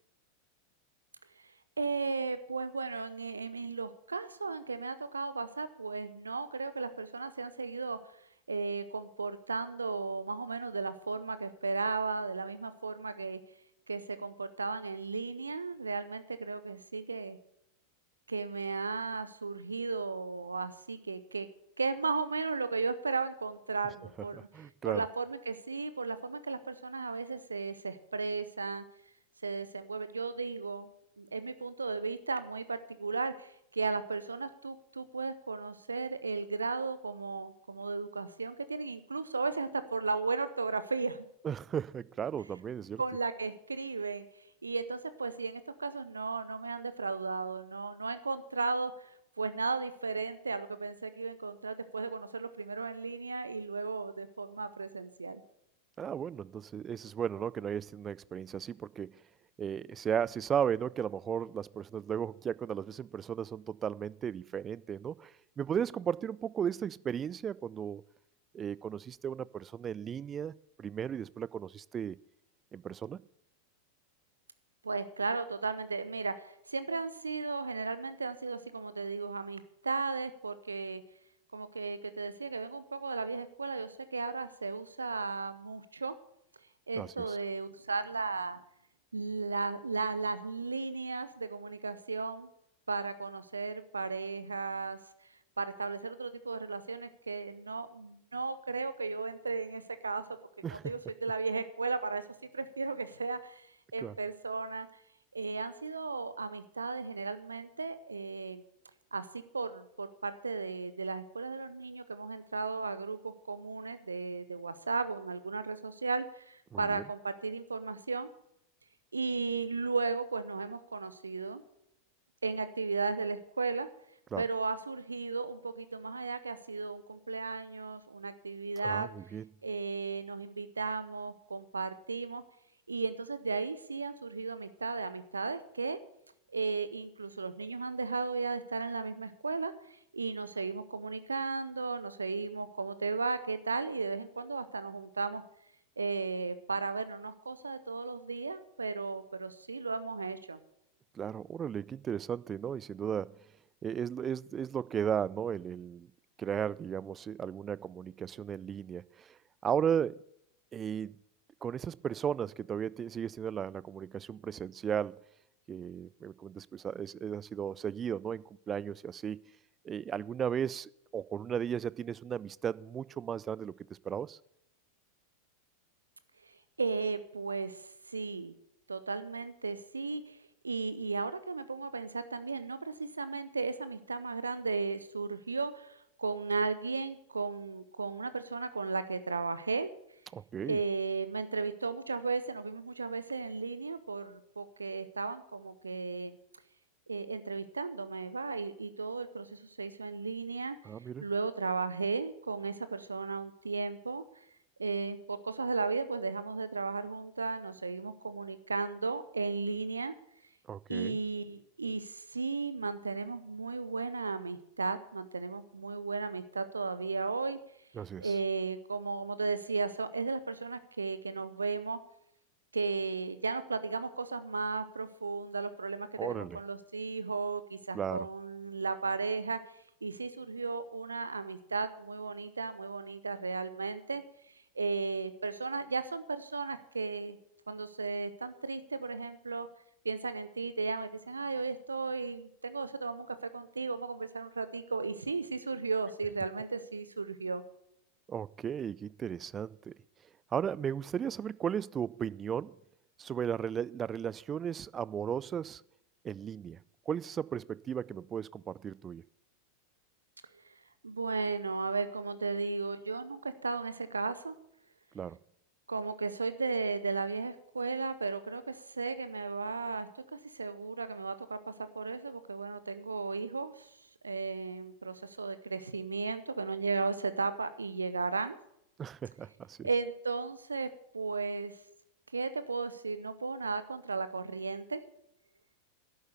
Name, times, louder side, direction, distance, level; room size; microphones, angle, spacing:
voice 1, 1.4-13.4 13.9-17.4 18.3-21.5 21.8-24.5 24.8-28.8 29.4-30.9 31.2-41.3 43.0-44.3 44.6-55.4 74.8-81.0 81.5-86.1 86.9-88.6 89.1-92.5 92.9-95.0 95.6-100.2 100.7-102.2 102.5-104.9 105.3-108.6 109.1-118.3 119.1-121.6 122.4-123.9 124.4-129.1 129.6-132.4 132.9-136.0 136.5-139.7 140.1-145.4 146.0-150.6 176.8-178.5 178.9-189.9 190.6-196.4 197.1-200.9 201.2-204.2 204.8-210.1 210.9-217.6 218.2-222.0 222.7-229.6 230.0-237.4 237.7-239.7 240.0-247.6 260.6-260.7 261.0-264.6 265.9-273.9 274.2-278.6 279.8-280.9 281.1-281.8 282.3-285.0, right 4 dB, 75° right, 0.6 m, -35 dB
voice 2, 24.5-25.1 41.4-43.0 56.0-59.2 59.6-68.0 68.5-72.2 72.7-73.2 87.0-87.4 100.6-100.8 104.0-104.1 116.7-117.0 124.3-124.4 128.8-129.4 151.1-153.4 153.8-156.1 156.4-160.2 160.7-161.1 161.6-165.2 165.7-169.4 169.8-173.7 174.0-174.4 190.3-190.8 200.8-201.3 210.7-211.2 218.0-218.3 226.2-226.6 227.9-228.3 248.3-249.9 250.5-252.8 253.2-255.8 256.2-256.8 257.1-259.2 265.1-265.4 279.0-279.9, right 8 dB, 25° right, 0.3 m, -35 dB
11.5 x 8.8 x 6.6 m
figure-of-eight pair, 90°, 0 cm